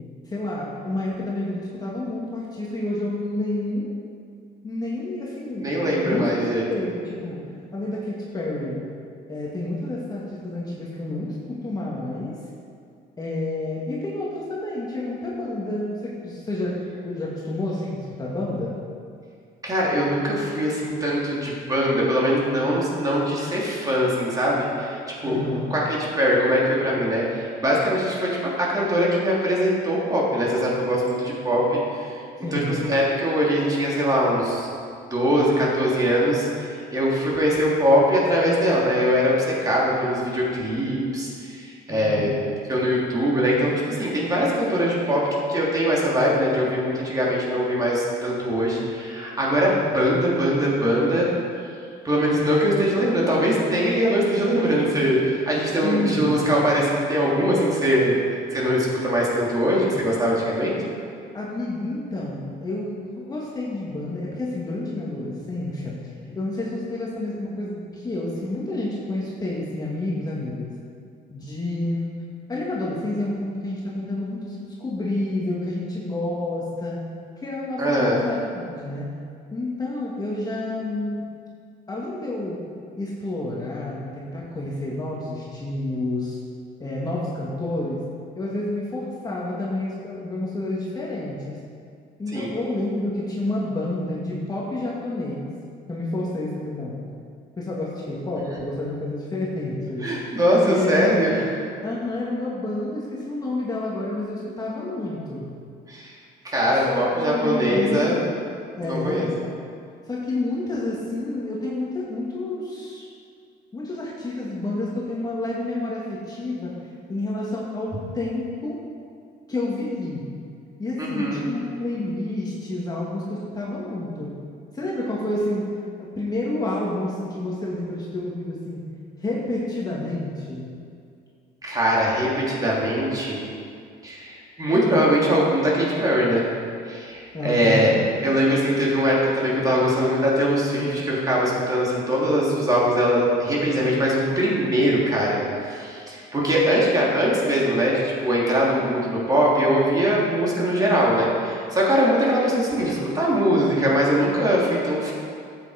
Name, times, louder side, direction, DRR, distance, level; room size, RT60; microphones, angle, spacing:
voice 1, 0.3-3.9 4.6-6.3 6.7-7.4 7.7-8.8 9.3-12.4 13.2-18.8 25.2-25.8 32.4-32.9 41.9-42.5 55.8-56.4 61.3-70.7 71.3-72.1 72.5-77.0 77.4-79.1 79.5-81.3 81.9-82.6 83.0-86.4 86.8-88.0 88.4-91.6 92.2-95.5 95.9-97.0 97.6-100.1 100.6-101.3 101.8-105.5 106.9-108.2 108.8-109.4 110.1-113.0 113.7-116.7 117.1-118.8 119.5-120.3 120.8-124.3 124.7-125.7 126.0-128.9 129.2-130.7 137.3-138.0, left 2 dB, 25° left, -5 dB, 2.1 m, -29 dB
voice 2, 5.6-6.6 19.6-25.4 25.7-32.2 32.5-34.7 35.1-42.3 42.7-51.3 52.0-58.1 58.5-60.7 77.8-78.2 92.3-92.5 100.0-101.4 105.9-106.1 106.4-108.2 108.8-109.3 121.0-121.4 131.6-133.4 134.0-136.4 136.8-137.9 138.2-155.1, equal, 20° right, -4 dB, 3.3 m, -22 dB
13.0 x 8.4 x 5.1 m, 2.3 s
cardioid pair, 110°, 17 cm